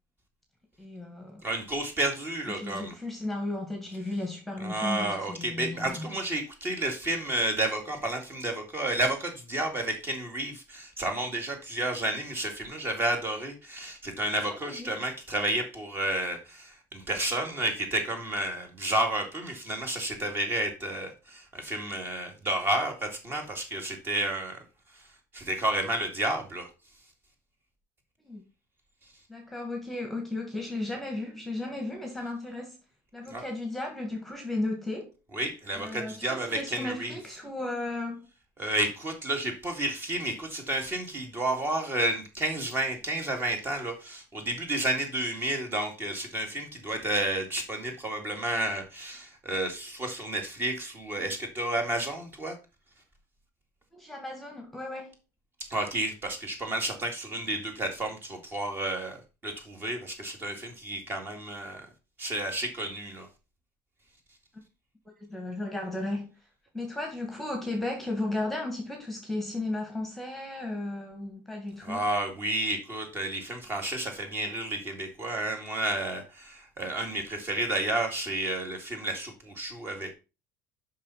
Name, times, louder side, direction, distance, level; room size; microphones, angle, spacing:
voice 1, 0.8-1.4 2.5-6.1 14.5-14.9 28.2-28.4 29.3-32.8 33.1-35.1 35.7-38.3 53.9-55.1 65.2-66.4 66.7-72.1, left 2 dB, ahead, 1.8 m, -35 dB
voice 2, 1.4-2.9 4.6-24.6 24.9-25.0 25.3-26.7 33.3-33.4 35.3-37.2 38.6-52.5 55.7-59.2 59.4-61.9 62.2-63.3 71.8-80.1, right 1 dB, 20° right, 2.2 m, -31 dB
7.3 x 5.8 x 5.6 m
cardioid pair, 155°, 10 cm